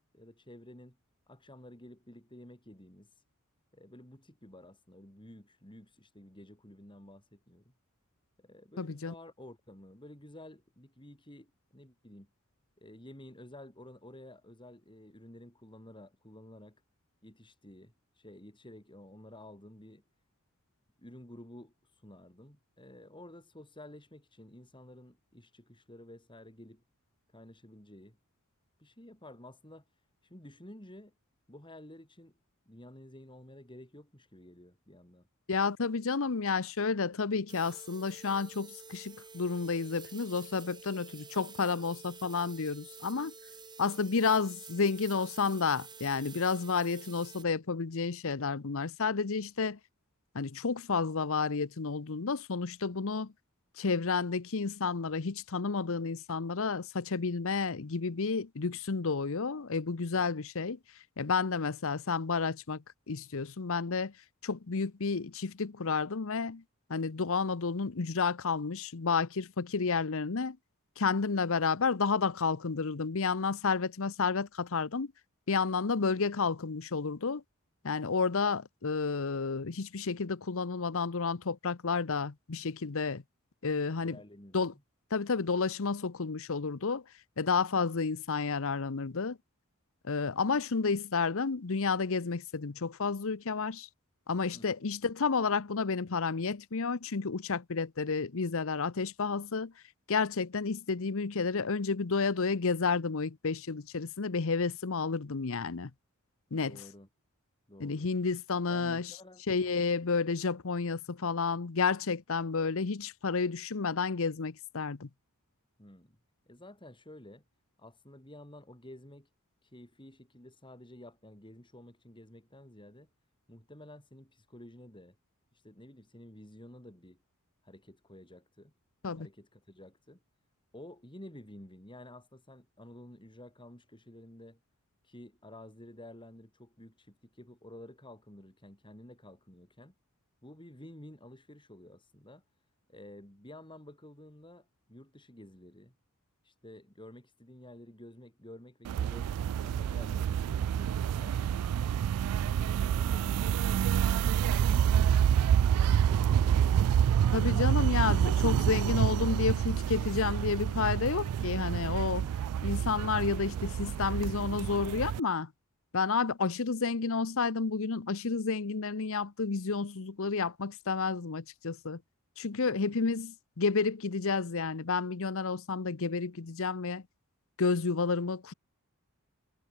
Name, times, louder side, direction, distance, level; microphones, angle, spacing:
voice 1, 0.1-1.0 1.3-3.1 3.7-7.7 8.4-12.3 12.8-16.8 17.2-20.0 21.0-26.8 27.3-28.2 28.8-29.8 30.2-31.1 31.5-32.3 32.7-35.3 60.1-60.4 84.0-84.8 94.5-94.7 106.6-107.1 107.7-108.1 108.7-109.4 115.8-116.2 116.5-117.4 117.8-119.3 119.6-123.1 123.5-125.2 125.5-127.2 127.6-128.7 129.2-130.2 130.7-134.6 135.0-139.9 140.4-142.4 142.9-145.9 146.4-149.3 149.6-150.9 151.2-152.0 152.4-155.3 155.7-156.9 172.7-173.2, left 1 dB, 20° left, 5.7 m, -52 dB
voice 2, 8.8-9.1 35.5-43.3 43.8-49.8 50.3-53.3 53.8-60.8 61.2-64.1 64.4-66.6 66.9-70.6 71.0-75.1 75.5-77.4 77.8-83.2 83.6-84.2 84.5-84.7 85.1-87.0 87.4-89.4 90.1-93.9 94.3-99.7 100.1-105.9 106.5-106.8 107.8-109.1 109.5-115.1 129.0-129.3 157.3-162.3 162.6-165.5 165.9-172.0 172.4-177.0 177.6-178.5, left 4 dB, 65° left, 0.8 m, -31 dB
sound 1, 37.5-47.4, right 5 dB, 20° right, 2.1 m, -50 dB
sound 2, 148.9-165.2, right 9 dB, 90° right, 0.3 m, -28 dB
head